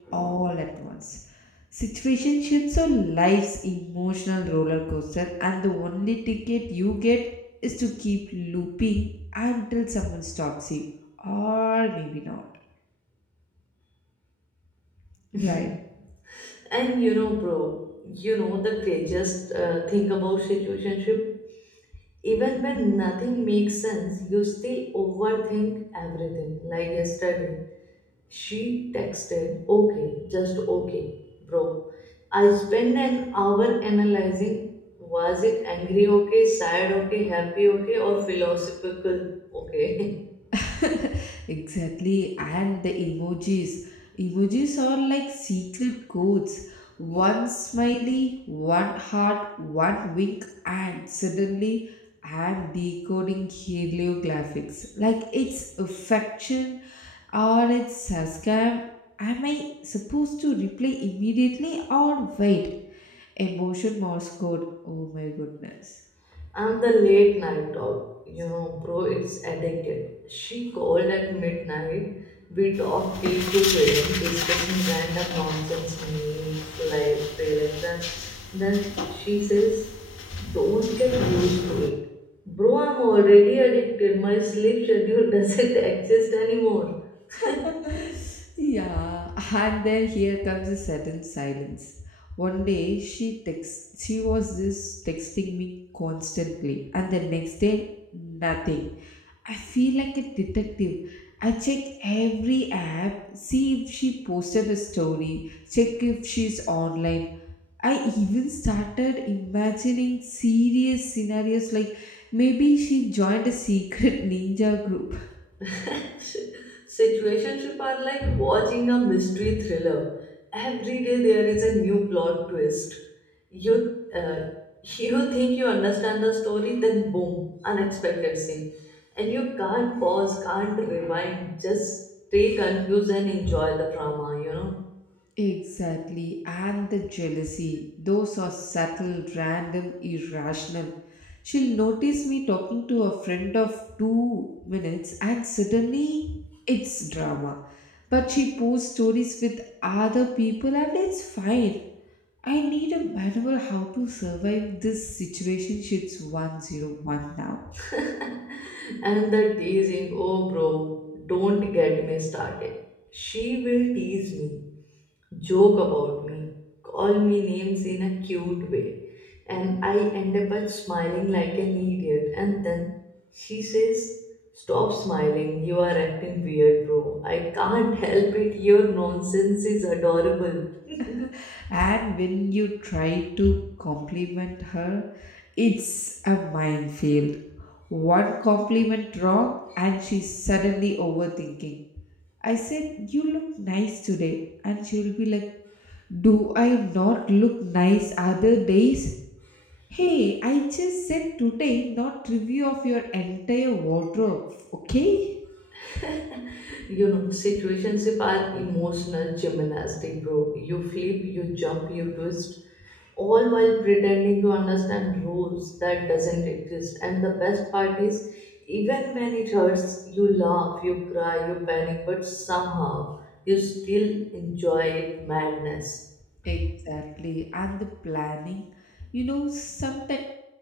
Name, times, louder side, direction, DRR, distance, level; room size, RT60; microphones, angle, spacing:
voice 1, 0.1-1.5 1.7-7.2 7.6-10.8 11.2-12.4 15.3-15.7 40.5-50.4 50.6-58.8 59.2-62.6 62.9-66.0 87.3-91.8 92.1-97.8 98.1-99.2 99.4-107.3 107.8-115.3 135.4-146.2 146.7-149.5 149.8-151.8 152.4-157.6 181.0-187.3 187.6-191.8 192.4-194.4 194.6-195.4 195.9-199.1 199.9-204.4 204.9-205.3 226.4-228.6 229.1-230.2, left 1 dB, 45° left, 4 dB, 1.6 m, -25 dB
voice 2, 15.3-15.7 16.3-21.5 22.2-27.6 28.3-31.1 31.5-31.8 32.3-34.7 35.0-40.2 66.5-79.9 80.4-82.1 82.4-87.0 87.3-87.7 115.6-123.0 123.5-124.5 124.8-128.7 129.1-132.0 132.3-134.9 157.7-162.8 163.1-164.7 165.3-166.5 166.8-169.1 169.5-172.9 173.3-174.2 174.7-181.2 205.7-212.5 212.8-223.1 223.5-226.0 226.4-226.5, equal, 10° left, 0 dB, 4.9 m, -24 dB
sound 1, 72.7-81.9, left 5 dB, 75° left, 2.0 m, -31 dB
16.0 x 10.0 x 6.7 m, 0.88 s
head